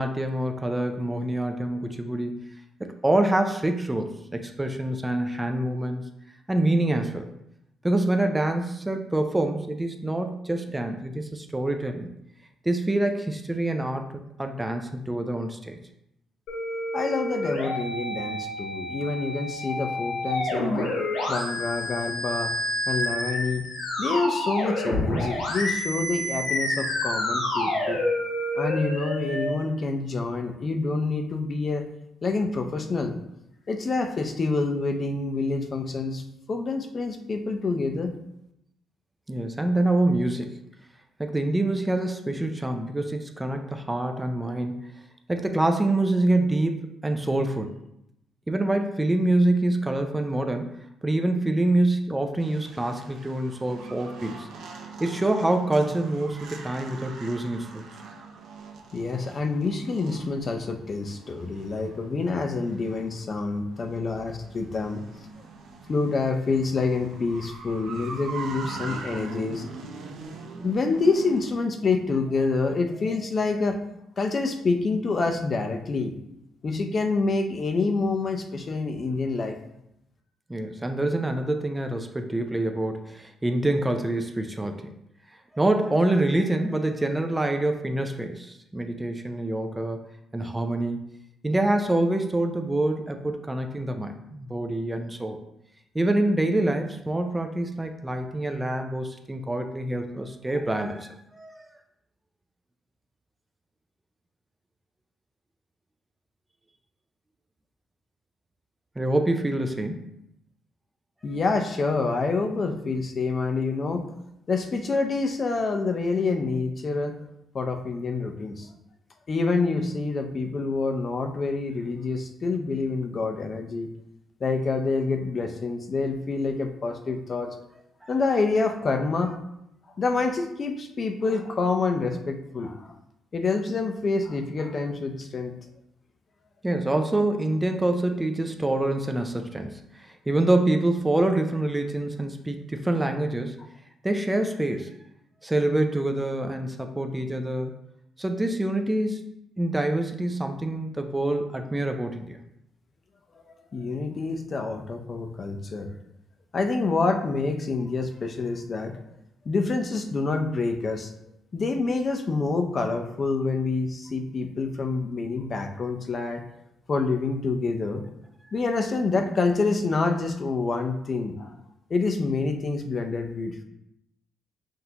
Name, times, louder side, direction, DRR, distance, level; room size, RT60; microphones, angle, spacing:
voice 1, 0.0-2.4 2.8-6.0 6.5-7.3 7.8-12.1 12.6-15.8 39.3-40.6 41.2-45.0 45.3-47.8 48.5-50.8 51.0-54.5 55.0-57.8 80.5-84.9 85.5-90.0 90.3-91.0 91.4-95.4 95.9-101.5 109.0-110.1 136.6-143.6 144.0-144.9 145.4-147.7 148.2-152.4, right 1 dB, 15° right, 5 dB, 0.4 m, -26 dB
sound 1, 16.5-29.5, left 1 dB, 90° left, 1.4 m, -29 dB
voice 2, 16.9-20.9 21.3-22.6 22.9-23.7 24.0-28.0 28.6-31.9 32.2-33.1 33.7-36.2 36.5-38.1 58.9-65.0 65.9-69.6 70.6-73.8 74.2-76.1 76.6-79.6 111.2-114.1 114.5-117.2 117.5-118.7 119.3-123.9 124.4-127.5 128.1-129.4 130.0-132.9 133.3-135.6 153.7-155.9 156.5-159.0 159.5-161.1 161.5-166.4 166.9-168.0 168.5-171.5 171.9-173.6, left 3 dB, 40° left, 5 dB, 0.5 m, -27 dB
race car subaru screeching tires, 52.4-71.6, right 4 dB, 75° right, 0.6 m, -42 dB
5.9 x 2.6 x 2.8 m, 0.80 s
cardioid pair, 90°, 0 cm